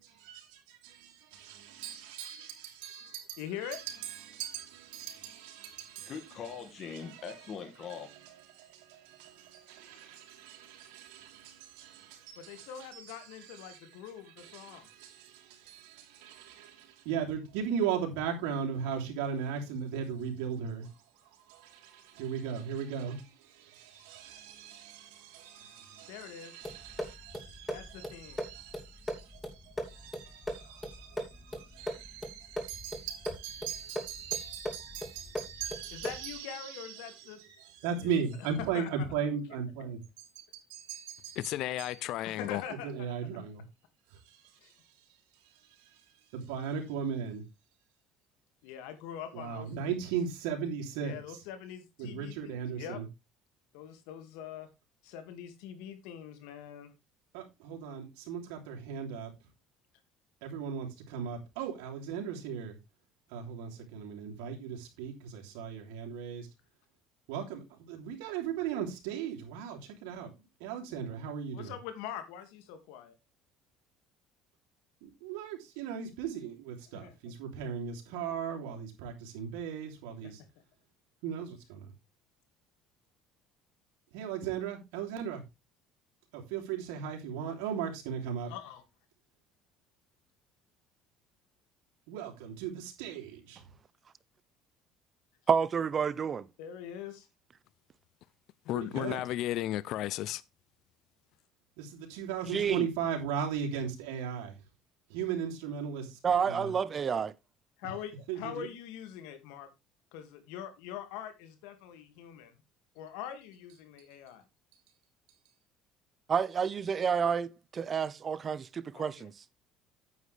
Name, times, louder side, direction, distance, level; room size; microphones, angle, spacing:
voice 1, 0.0-3.4 3.7-6.1 6.9-7.4 7.8-13.8 14.4-20.9 21.2-40.0 40.3-40.4 40.7-41.5 41.8-41.9 42.8-43.6 44.3-44.4 45.8-45.9 46.3-47.4 49.3-51.2 52.0-53.1 57.3-59.3 60.4-62.8 63.3-66.5 67.3-70.3 70.6-71.7 75.0-80.4 81.2-81.8 84.1-85.4 86.3-88.5 92.1-93.6 98.7-99.2 101.8-104.6 105.1-106.2 106.4-106.7 108.3-108.7, right 7 dB, 90° right, 2.9 m, -38 dB
voice 2, 3.4-3.8 12.4-14.9 26.1-26.5 27.7-28.4 35.9-37.4 38.0-38.1 38.6-38.9 42.2-43.1 44.6-44.7 48.6-49.9 51.0-53.0 53.7-54.7 55.0-56.9 71.5-73.1 76.9-77.2 80.2-80.3 88.5-88.8 96.6-97.3 107.8-109.7 110.1-112.6 113.0-114.4 118.9-119.3, left 9 dB, 85° left, 2.1 m, -43 dB
voice 3, 6.1-8.1, left 7 dB, 50° left, 1.9 m, -41 dB
sound 1, 26.6-36.4, equal, 10° left, 2.6 m, -40 dB
voice 4, 41.4-42.6 98.7-100.4, left 14 dB, 65° left, 0.4 m, -33 dB
voice 5, 95.5-96.5 102.5-102.9 106.2-107.3 116.3-119.3, right 6 dB, 35° right, 0.7 m, -29 dB
9.4 x 8.3 x 3.3 m
supercardioid pair, 105°, 0 cm